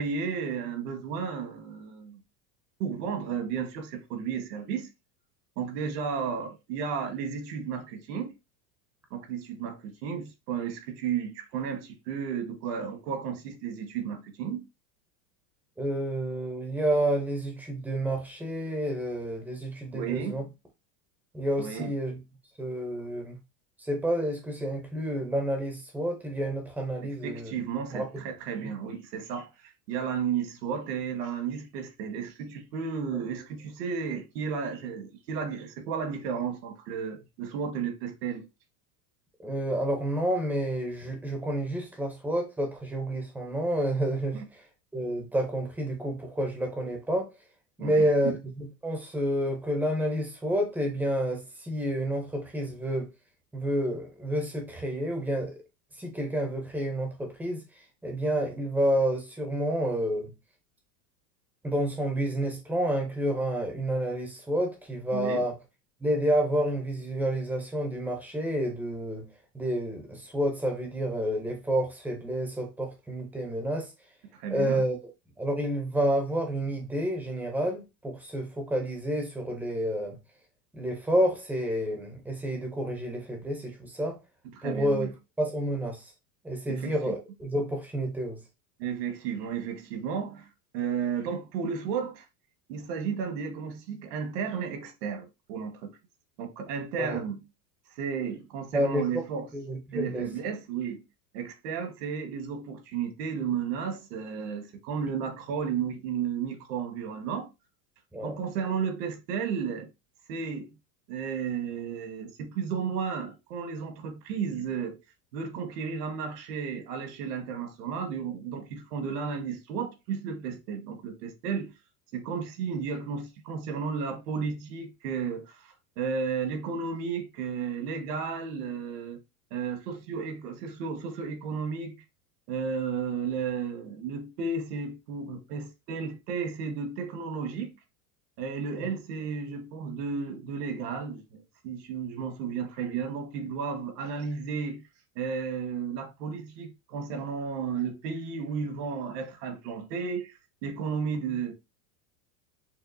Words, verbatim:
créer un besoin euh, pour vendre, euh, bien sûr, ses produits et services. Donc déjà, il y a les études marketing. Donc les études marketing, je sais pas, est-ce que tu, tu connais un petit peu de quoi, en quoi consistent les études marketing? Euh, il y a les études de marché, euh, les études des Oui, besoins. Il y a aussi, oui. euh, ce, je sais pas, est-ce que c'est inclus euh, l'analyse SWOT? Il y a une autre analyse, euh, Effectivement, je me c'est rappelle très très plus. bien, oui, c'est ça. Il y a l'analyse SWOT et l'analyse PESTEL. Est-ce que tu peux, est-ce que tu sais qui est la, qui est la, c'est quoi la différence entre le, le SWOT et le PESTEL? Euh, alors non, mais je, je connais juste la SWOT, l'autre j'ai oublié son nom. Euh, euh, t'as compris du coup pourquoi je la connais pas. Mais Oui, euh, je pense euh, que l'analyse SWOT, eh bien, si une entreprise veut, veut, veut se créer, ou bien si quelqu'un veut créer une entreprise, eh bien, il va sûrement euh, dans son business plan, inclure un- une analyse SWOT qui oui, va l'aider à avoir une visualisation du marché et de, des SWOT, ça veut dire euh, les forces, faiblesses, opportunités, menaces. très bien. Euh, alors, il va avoir une idée générale pour se focaliser sur les, euh, les forces et essayer de corriger les faiblesses et tout ça Très pour bien, oui. euh, face aux menaces et saisir euh, Effectivement. les opportunités aussi. Effectivement, effectivement. Euh, donc, pour le SWOT, il s'agit d'un diagnostic interne et externe pour l'entreprise. Donc, Voilà. interne, c'est Euh, concernant les les forces et forces les et les faiblesses. faiblesses, oui. Externe, c'est les opportunités, les menaces, euh, c'est comme le macro, le mi- le micro-environnement. En Voilà. concernant le pestel, c'est euh, c'est plus ou moins quand les entreprises euh, veulent conquérir un marché à l'échelle internationale, donc ils font de l'analyse SWOT plus le pestel. Donc le pestel, c'est comme si un diagnostic concernant la politique, euh, euh, l'économique, euh, légale, euh, euh, socio-éco- socio- socio-économique. Euh, le, le P, c'est pour pestel, T, c'est de technologique. Et le L, c'est, je pense, de, de légal, si je, je m'en souviens très bien. Donc, ils doivent analyser euh, la politique concernant le pays où ils vont être implantés, l'économie de,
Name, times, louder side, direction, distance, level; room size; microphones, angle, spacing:
voice 1, 0.0-2.2 2.8-4.9 5.6-8.3 9.1-14.6 19.9-20.5 21.6-21.9 27.0-38.5 44.3-44.5 47.8-48.4 65.1-65.4 74.3-74.8 84.5-85.1 86.7-87.1 88.8-92.2 92.7-96.0 96.4-97.4 98.0-99.5 99.9-101.0 101.3-107.5 108.2-109.9 110.3-110.7 111.1-115.0 115.3-121.7 122.1-129.2 129.5-132.0 132.5-137.7 138.4-144.8 145.1-150.3 150.6-151.5, right 6 dB, 75° right, 1.4 m, -33 dB
voice 2, 15.8-20.4 21.3-22.2 22.6-23.3 23.8-27.5 27.9-28.1 28.6-28.7 39.4-44.4 44.9-47.3 47.8-53.1 53.5-55.6 56.0-57.6 58.0-60.3 61.6-65.5 66.0-69.3 69.5-73.9 74.5-75.0 75.4-80.2 80.7-84.2 84.6-85.1 85.4-86.1 86.4-88.4 97.0-97.2 98.7-99.0 99.5-100.3 108.1-108.3, right 1 dB, 5° right, 0.5 m, -29 dB
6.4 x 2.3 x 2.6 m
supercardioid pair, 155°, 50 cm